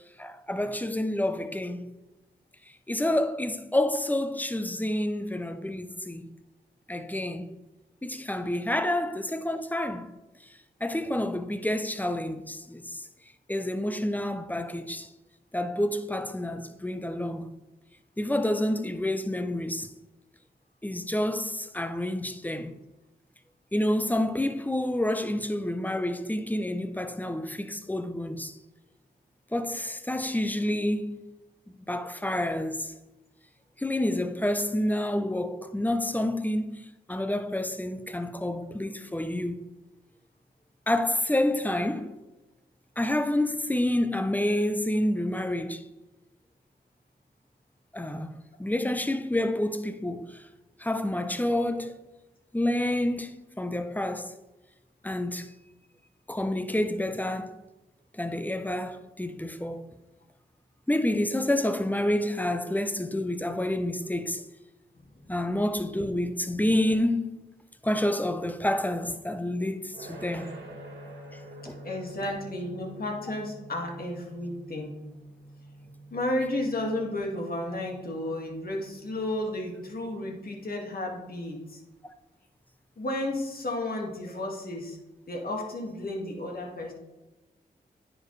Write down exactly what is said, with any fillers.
about choosing love again. It's, al- it's also choosing vulnerability again, which can be harder the second time. I think one of the biggest challenges is, is emotional baggage that both partners bring along. Divorce doesn't erase memories, it's just arrange them. You know, some people rush into remarriage thinking a new partner will fix old wounds, but that usually backfires. Healing is a personal work, not something another person can complete for you. At the same time, I haven't seen amazing remarriage uh, relationship where both people have matured, learned from their past, and communicate better than they ever did before. Maybe the success of remarriage has less to do with avoiding mistakes and more to do with being conscious of the patterns that lead to them. Exactly. You know, patterns are everything. Marriages doesn't break overnight, though it breaks slowly through repeated habits. When someone divorces, they often blame the other person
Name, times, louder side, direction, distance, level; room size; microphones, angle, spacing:
voice 1, 0.2-1.9 2.9-6.2 6.9-7.5 8.0-10.1 10.8-13.0 13.5-15.1 15.5-17.5 18.2-19.9 20.8-22.7 23.7-28.5 29.5-31.2 31.9-32.9 33.8-36.8 37.1-39.7 40.9-42.1 43.0-45.8 47.9-50.4 50.8-52.0 52.5-54.3 55.0-55.5 56.3-57.6 58.1-59.8 60.9-64.4 65.3-67.4 67.8-70.5 71.7-71.8, left 1 dB, 10° left, 0.7 m, -28 dB
sound 1, 69.9-80.9, right 1 dB, 80° right, 2.0 m, -48 dB
voice 2, 71.8-74.9 76.1-81.8 83.0-85.0 85.3-86.9, left 1 dB, 55° left, 2.0 m, -33 dB
9.7 x 4.8 x 3.3 m
cardioid pair, 50°, 18 cm